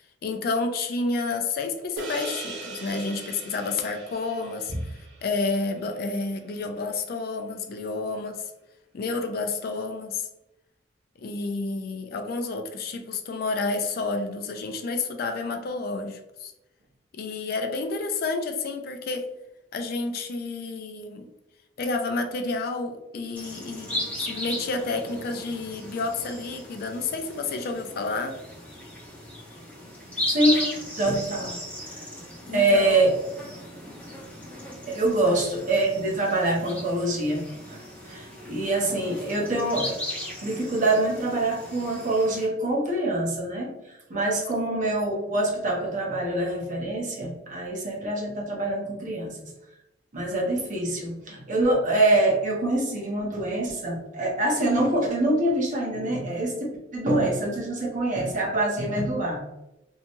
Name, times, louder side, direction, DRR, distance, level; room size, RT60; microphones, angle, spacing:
voice 1, 0.2-4.7 5.2-8.4 8.9-10.3 11.2-16.5 17.1-19.2 19.7-21.2 21.8-28.4 32.5-33.0 44.5-45.0, left 3 dB, 55° left, 6 dB, 0.4 m, -30 dB
sound 1, 2.0-6.5, right 2 dB, 75° right, 0.5 m, -40 dB
sound 2, 23.3-42.5, left 1 dB, 10° left, 0.7 m, -36 dB
voice 2, 30.3-30.7 30.9-31.6 31.8-32.1 32.5-33.1 34.9-40.0 40.4-49.4 50.1-59.4, right 2 dB, 45° right, -2 dB, 0.8 m, -25 dB
2.7 x 2.2 x 2.9 m, 0.93 s
head